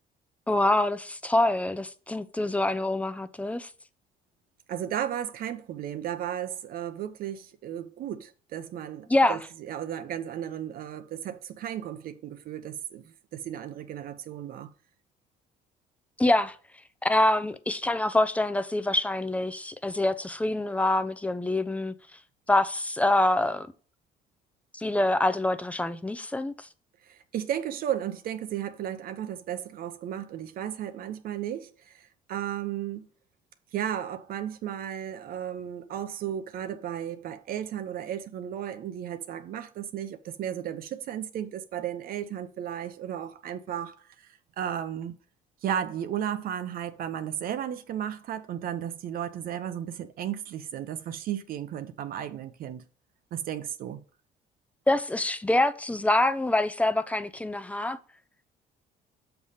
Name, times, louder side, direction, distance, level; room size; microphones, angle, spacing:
voice 1, 0.5-3.7 9.1-9.4 16.2-16.6 17.0-21.9 22.5-23.7 24.7-26.7 54.9-58.0, left 1 dB, 10° left, 0.5 m, -25 dB
voice 2, 4.7-14.7 27.0-33.1 33.7-45.2 45.6-52.8 53.3-54.0, right 10 dB, 60° right, 0.7 m, -34 dB
7.0 x 3.3 x 5.6 m
cardioid pair, 110°, 17 cm